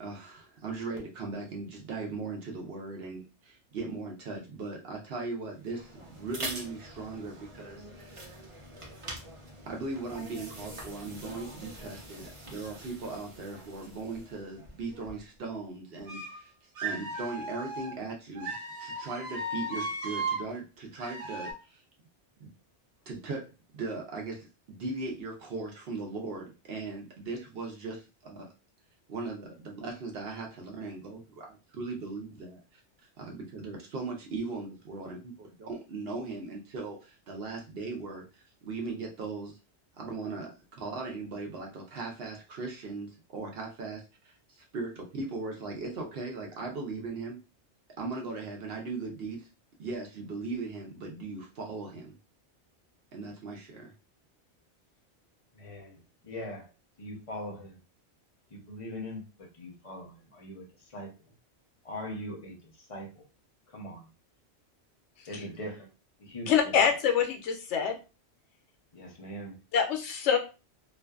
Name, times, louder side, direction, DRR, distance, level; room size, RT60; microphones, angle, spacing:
voice 1, 0.0-8.3 9.7-18.5 18.8-21.8 22.4-22.5 23.1-23.5 23.7-28.5 29.1-32.8 33.2-39.6 39.9-47.4 48.0-49.5 49.8-52.1 53.1-53.9, right 3 dB, 65° right, 0 dB, 0.8 m, -38 dB
sound 1, 5.5-15.4, right 1 dB, 35° right, 0.6 m, -45 dB
sound 2, 16.1-16.4 16.8-18.0 18.4-20.5 21.0-21.5, right 2 dB, 85° right, 1.1 m, -36 dB
voice 2, 55.5-56.7 57.0-57.8 58.5-61.1 61.8-63.3 63.7-64.1 65.3-65.9 66.2-66.7 68.9-69.6, left 1 dB, 35° left, -1 dB, 0.6 m, -41 dB
voice 3, 66.5-67.9 69.7-70.4, left 7 dB, 80° left, 4 dB, 0.9 m, -25 dB
2.5 x 2.2 x 2.3 m, 0.30 s
omnidirectional pair, 1.2 m